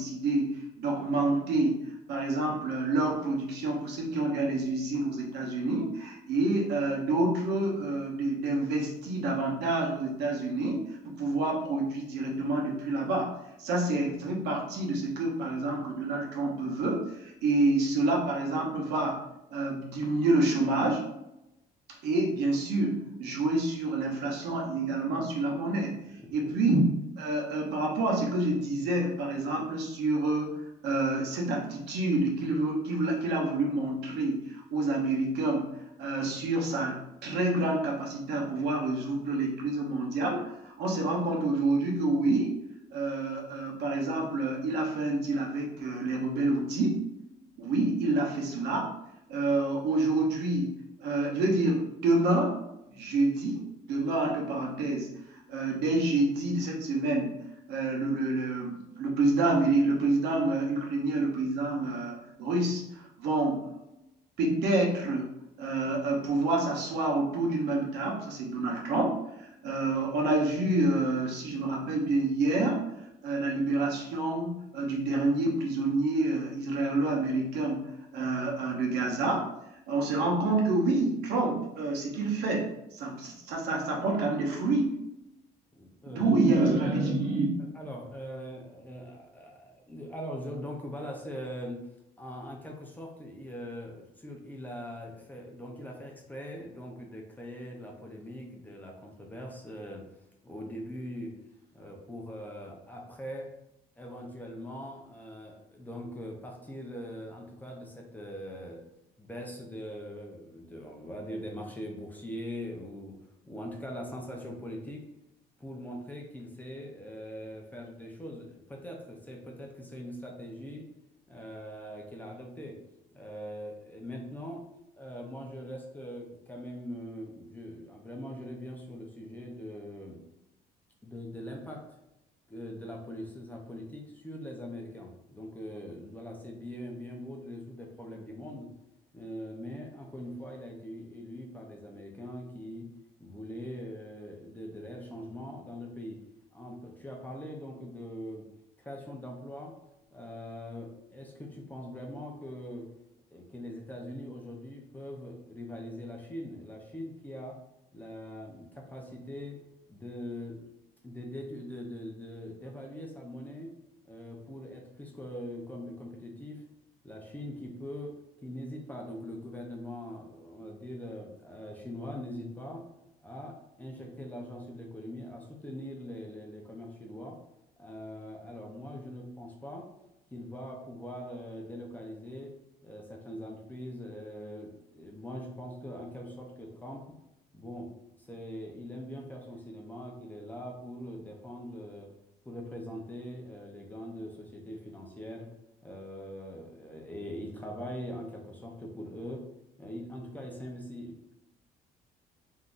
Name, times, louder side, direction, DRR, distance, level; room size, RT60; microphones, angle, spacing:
voice 1, 0.0-13.3 13.6-19.2 19.5-21.1 21.9-25.9 26.3-26.8 27.2-30.6 30.8-42.5 42.9-47.0 47.6-48.9 49.3-52.6 52.9-57.4 57.7-63.7 64.4-72.9 73.2-79.5 79.9-85.0 86.1-87.5, right 2 dB, 80° right, 0 dB, 0.8 m, -28 dB
voice 2, 26.2-26.5 85.7-86.4 86.6-87.2 87.7-91.9 92.2-100.0 100.4-101.3 101.7-103.5 104.0-108.8 109.2-113.2 113.5-115.1 115.6-120.9 121.3-122.8 123.1-124.6 125.0-130.2 131.0-132.0 132.5-138.7 139.1-142.9 143.2-146.2 146.5-148.5 148.8-149.7 150.1-152.9 153.3-157.6 157.9-159.6 159.9-160.6 161.0-163.7 164.0-166.6 167.0-172.9 173.2-177.4 177.8-179.8 180.3-182.5 182.8-187.2 187.5-187.9 188.2-192.1 192.5-195.5 195.8-199.4 199.8-201.3, equal, 10° left, 0 dB, 0.6 m, -42 dB
3.3 x 2.7 x 2.4 m, 0.87 s
cardioid pair, 110°, 17 cm